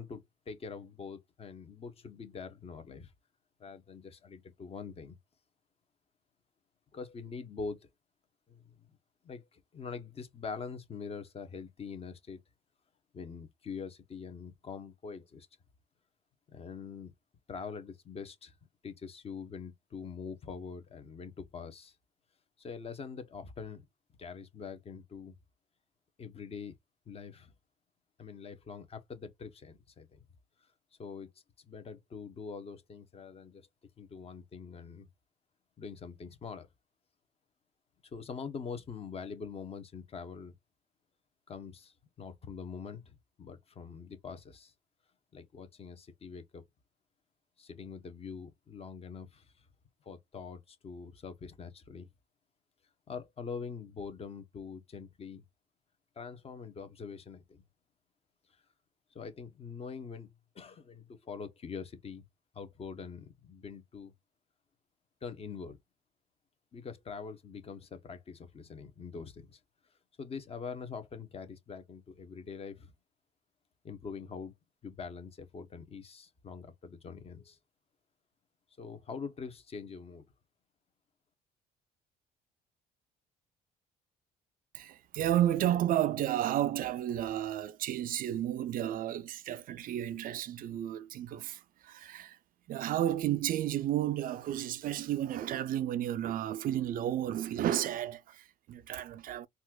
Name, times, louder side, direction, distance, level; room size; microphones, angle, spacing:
voice 1, 0.0-3.1 3.6-5.2 6.9-7.9 8.5-9.0 9.2-12.4 13.1-15.5 16.5-17.1 17.5-18.5 18.8-22.0 22.6-23.8 24.2-25.4 26.2-26.7 27.1-27.5 28.2-30.2 31.0-31.3 31.6-33.7 34.0-35.1 35.8-36.7 38.1-40.5 41.5-44.7 45.3-46.6 47.6-49.7 50.0-52.1 53.1-55.4 56.2-57.6 59.1-62.3 62.5-64.1 65.2-65.8 66.7-69.6 70.2-72.9 73.8-74.5 74.8-77.6 78.8-80.2, left 5 dB, 35° left, 0.9 m, -44 dB
voice 2, 84.7-92.4 92.7-99.5, right 12 dB, 55° right, 0.4 m, -32 dB
4.2 x 2.4 x 2.2 m
cardioid pair, 110°, 17 cm